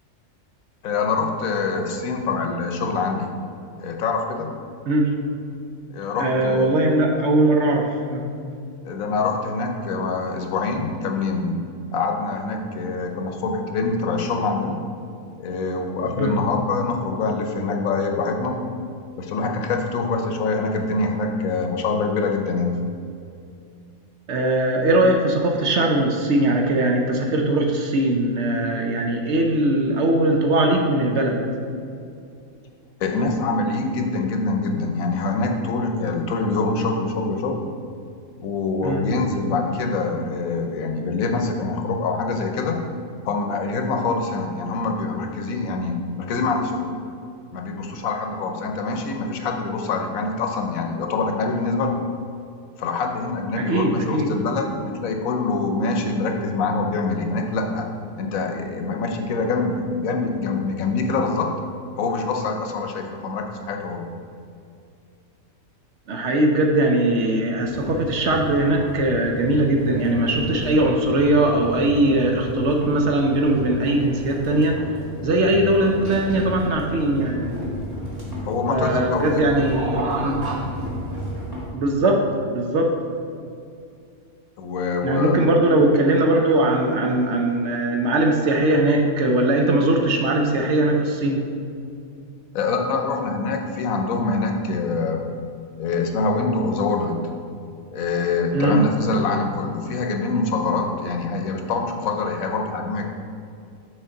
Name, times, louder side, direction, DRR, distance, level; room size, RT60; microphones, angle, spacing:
voice 1, 0.8-3.3 3.8-4.5 5.9-6.8 8.8-11.7 11.9-14.8 15.4-18.6 19.2-22.8 33.0-37.6 38.4-42.8 43.2-46.9 47.5-52.0 52.8-57.9 58.2-61.5 62.0-64.0 78.4-79.4 84.6-85.5 92.5-95.3 95.8-97.3 97.9-103.0, left 3 dB, 75° left, 3 dB, 1.1 m, -25 dB
voice 2, 6.2-8.2 16.2-16.4 24.3-31.4 38.8-39.0 53.7-54.3 66.1-74.7 75.2-77.5 78.7-80.6 81.7-82.2 82.5-82.9 85.0-91.4 98.5-98.8, right 1 dB, 60° right, 1 dB, 0.8 m, -20 dB
sound 1, 67.6-81.7, equal, 15° right, 1.2 m, -33 dB
6.4 x 4.6 x 3.7 m, 2.5 s
omnidirectional pair, 1.5 m